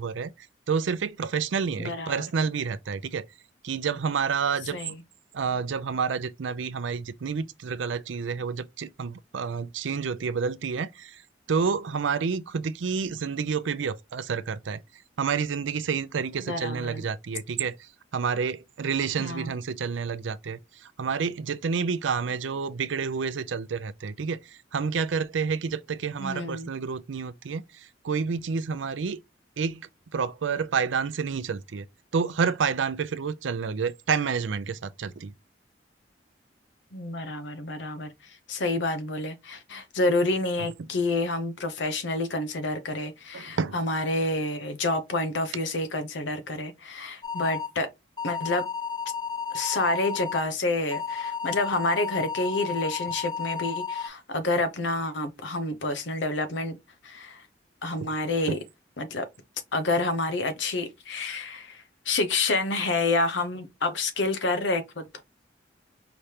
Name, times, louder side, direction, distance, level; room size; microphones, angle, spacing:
voice 1, 0.0-3.3 3.6-4.8 5.3-11.2 11.5-29.2 29.6-29.8 30.1-31.9 32.1-35.3 40.6-40.7 43.3-43.8 58.0-58.1 58.5-58.6, right 5 dB, 80° right, 0.5 m, -29 dB
voice 2, 1.8-2.2 4.7-5.0 16.4-17.0 19.2-19.5 26.2-26.7 36.9-47.9 48.2-48.6 49.5-56.8 57.0-57.4 57.8-58.6 59.0-59.3 59.7-65.2, left 2 dB, 70° left, 0.8 m, -28 dB
sound 1, 47.2-47.7 48.2-50.4 50.9-54.1, left 6 dB, 20° left, 0.7 m, -32 dB
5.0 x 3.3 x 2.8 m
head